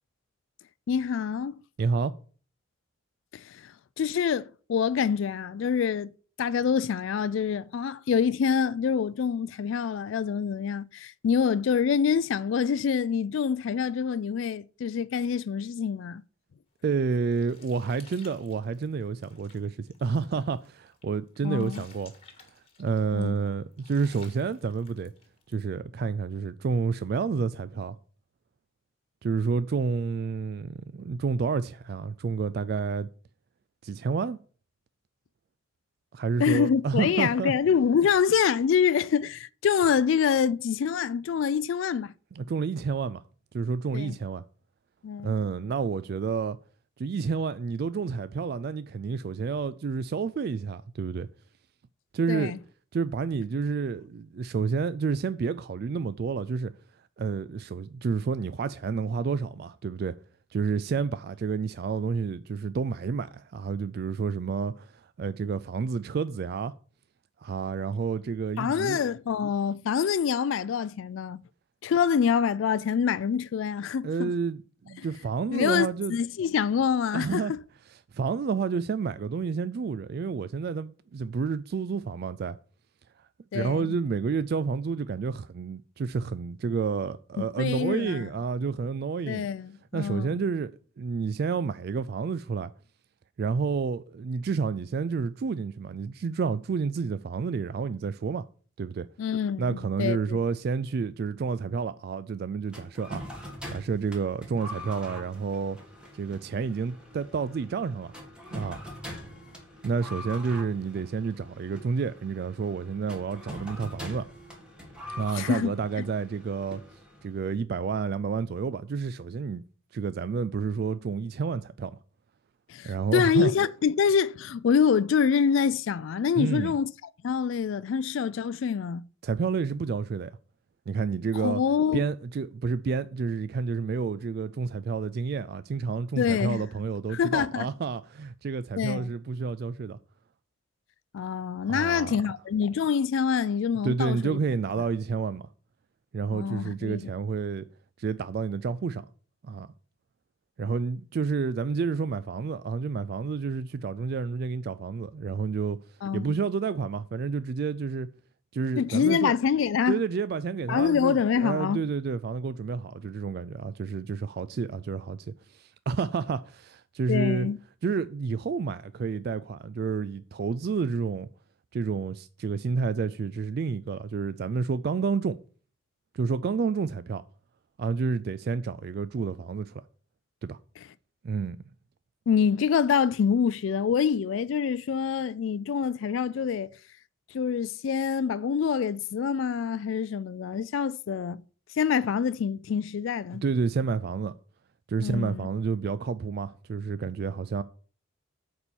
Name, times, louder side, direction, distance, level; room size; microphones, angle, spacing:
voice 1, 0.9-1.5 3.3-3.7 4.0-6.1 6.4-16.2 21.4-21.8 23.1-23.4 36.4-42.1 43.9-44.1 45.0-45.3 52.3-52.6 68.6-71.4 71.8-74.3 75.0-75.1 75.5-77.6 83.5-83.9 87.6-88.3 89.3-90.4 99.2-100.4 115.3-115.7 122.7-126.9 127.2-129.0 131.3-132.0 136.2-136.6 137.1-137.7 138.8-139.1 141.1-144.4 146.3-147.1 156.0-156.4 158.8-160.0 160.7-161.8 167.1-167.6 182.3-186.7 187.3-191.4 191.8-193.4 195.0-195.5, left 7 dB, 75° left, 0.3 m, -26 dB
voice 2, 1.8-2.1 16.8-22.1 22.6-25.1 25.5-28.0 29.2-33.1 33.8-34.4 36.1-37.5 42.3-43.2 43.5-44.4 45.2-46.6 47.0-51.3 52.1-52.5 52.9-56.7 57.2-60.1 60.5-66.7 67.4-69.0 74.0-76.2 77.1-77.5 77.9-82.6 83.2-83.3 83.5-89.5 89.9-90.7 91.0-92.7 93.4-98.4 98.8-99.1 99.6-105.8 106.1-108.1 108.5-108.8 109.8-114.3 115.1-116.8 117.2-119.6 119.9-122.0 122.8-123.5 126.4-126.7 129.2-130.3 130.9-131.6 131.9-140.0 141.7-142.2 143.8-145.5 146.1-147.7 148.0-149.0 149.4-149.7 150.6-158.1 158.5-159.3 159.9-167.5 167.8-171.3 171.7-175.4 176.1-177.2 177.8-179.8 180.4-180.6 181.2-181.6 193.3-194.3 194.9-197.6, right 5 dB, 50° right, 0.3 m, -30 dB
sound 1, 16.8-25.7, left 5 dB, 30° left, 1.6 m, -56 dB
sound 2, 102.7-117.4, equal, 5° right, 2.0 m, -43 dB
8.7 x 4.3 x 6.9 m
head